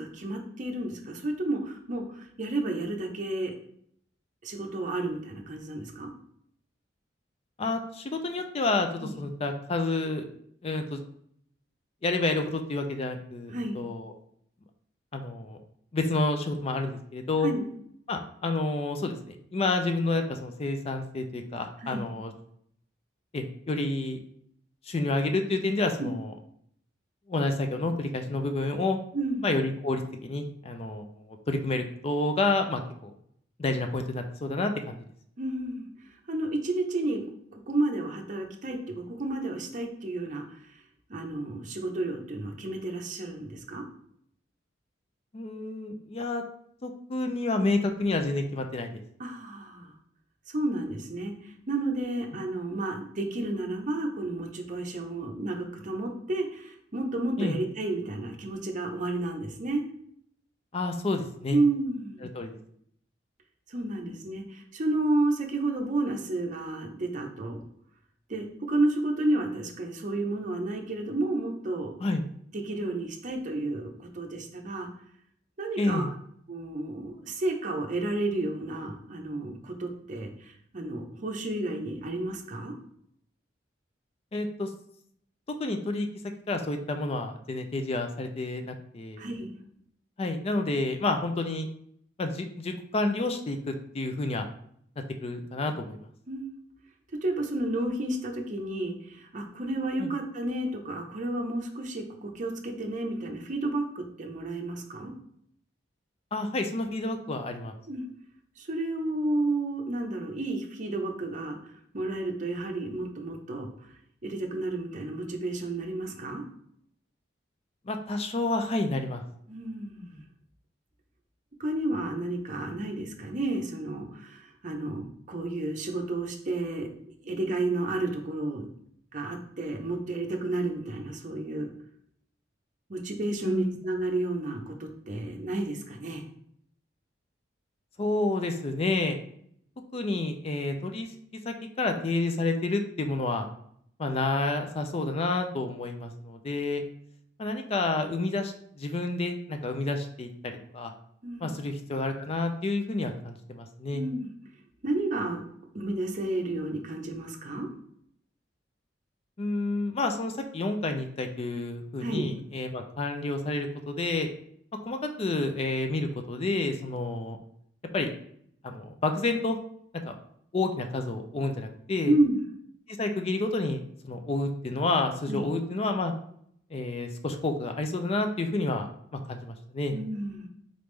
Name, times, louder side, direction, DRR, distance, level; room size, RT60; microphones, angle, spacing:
voice 1, 0.0-3.5 4.4-6.1 9.0-9.2 13.5-13.8 17.4-17.7 21.8-22.1 26.0-26.1 29.1-29.5 35.4-35.9 36.3-37.2 37.5-40.6 41.1-43.8 49.2-49.9 50.5-59.8 61.5-62.3 63.7-67.6 68.3-71.9 72.5-74.9 75.6-76.1 76.5-82.7 89.2-89.5 96.3-96.6 97.2-105.1 107.9-108.0 108.6-113.7 114.2-116.4 119.5-120.2 121.6-126.9 127.2-128.7 129.1-131.7 132.9-136.2 151.2-151.6 153.9-154.3 154.8-155.4 155.7-157.7 162.0-162.3 172.1-172.4 175.3-175.5 179.9-180.5, right 2 dB, 45° right, 2 dB, 0.7 m, -31 dB
voice 2, 7.6-10.3 10.6-11.0 12.0-14.1 15.1-15.6 15.9-17.5 18.1-22.3 23.3-24.2 24.9-26.3 27.3-29.0 29.4-33.1 33.6-35.0 45.3-46.4 46.8-48.9 57.4-57.6 60.7-61.6 62.3-62.6 72.0-72.2 75.8-76.1 84.3-84.7 85.6-86.1 86.5-89.2 90.2-91.7 92.2-94.5 95.2-96.0 100.0-100.1 106.3-107.7 117.9-119.2 133.4-133.8 138.0-139.2 139.9-141.1 141.4-143.5 144.0-146.8 147.4-150.9 151.4-154.0 159.4-164.3 164.8-167.4 167.9-168.1 168.6-169.6 170.0-170.2 170.5-172.1 172.9-176.1 176.7-180.0, left 2 dB, 35° left, 6 dB, 0.4 m, -29 dB
3.9 x 3.5 x 3.2 m, 0.66 s
head